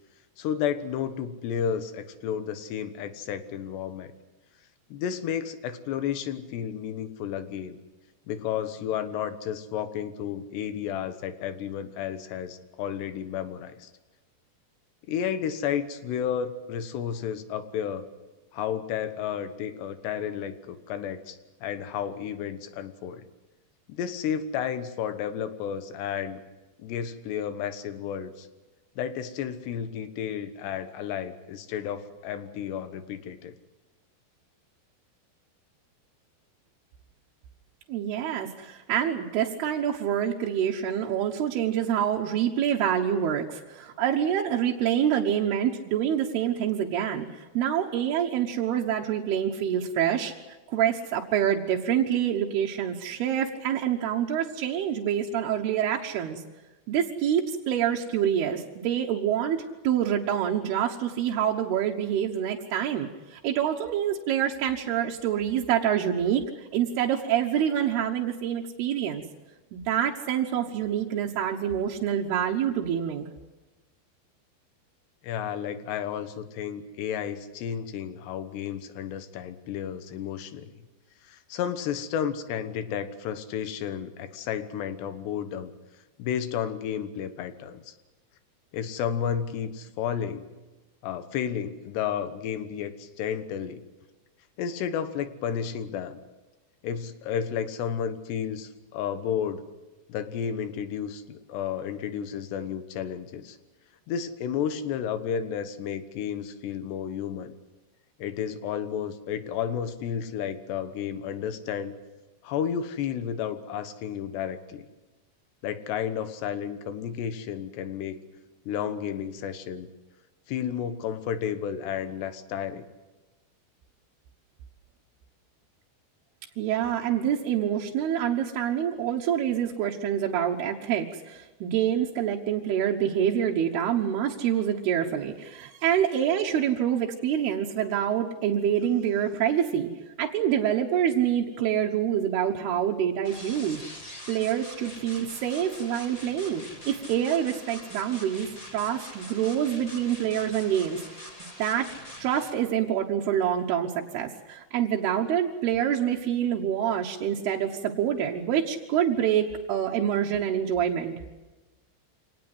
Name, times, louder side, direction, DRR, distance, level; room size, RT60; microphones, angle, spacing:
voice 1, 0.4-4.1 4.9-7.8 8.3-13.9 15.1-18.1 18.5-23.2 23.9-26.4 26.8-28.5 29.0-33.5 75.2-80.8 81.2-85.7 86.2-87.9 88.7-90.5 91.0-93.8 94.6-96.2 96.8-99.6 100.1-103.6 104.1-107.6 108.2-111.9 112.4-114.9 115.6-118.2 118.7-119.9 120.5-122.8, left 8 dB, 75° left, 10 dB, 3.3 m, -32 dB
voice 2, 37.9-50.3 50.7-56.4 56.9-69.2 69.7-73.3 126.6-139.9 140.2-143.8 144.3-151.0 151.6-151.9 152.2-161.1, right 9 dB, 70° right, 0 dB, 3.0 m, -26 dB
sound 1, 143.2-152.5, left 1 dB, 15° left, 1.5 m, -44 dB
26.0 x 18.5 x 7.9 m, 1.1 s
omnidirectional pair, 5.0 m